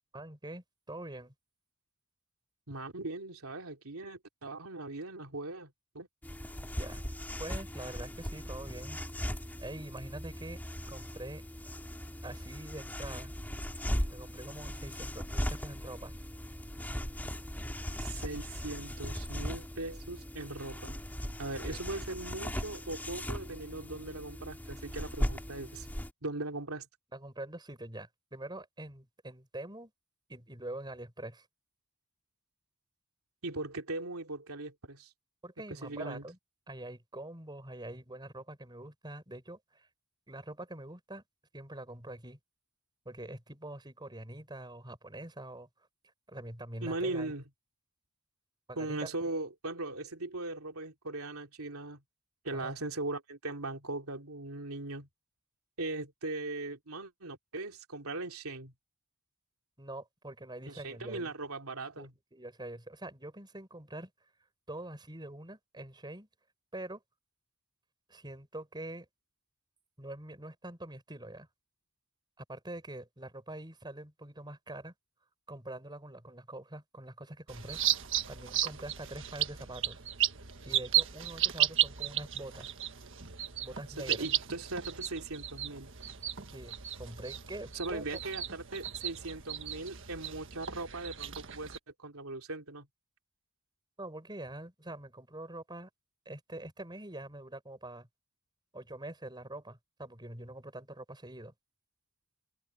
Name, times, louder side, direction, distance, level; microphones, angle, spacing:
voice 1, 0.1-1.3 6.8-7.0 7.4-9.0 9.6-10.6 10.9-11.4 12.2-13.3 14.1-16.1 21.7-21.8 27.1-29.9 30.3-31.4 35.4-36.4 36.7-39.9 40.3-41.2 41.5-42.4 43.0-45.7 46.3-47.3 48.7-49.1 52.5-52.7 59.8-61.3 62.0-64.1 64.7-66.3 66.7-67.0 68.1-69.1 70.0-71.5 72.4-74.9 75.5-77.8 78.3-80.0 80.6-82.8 83.6-84.3 86.5-88.2 94.0-95.9 96.2-98.1 98.7-101.5, right 1 dB, 20° right, 6.4 m, -44 dB
voice 2, 2.7-5.7 5.9-6.1 18.0-21.0 21.4-25.9 26.2-26.9 33.4-35.1 35.7-36.2 46.8-47.4 48.8-52.0 52.4-55.1 55.8-58.7 60.7-62.1 84.0-85.9 87.7-92.9, right 2 dB, 80° right, 3.0 m, -39 dB
sound 1, 6.2-26.1, equal, 10° left, 2.7 m, -38 dB
sound 2, 77.5-91.8, right 11 dB, 60° right, 1.6 m, -34 dB
head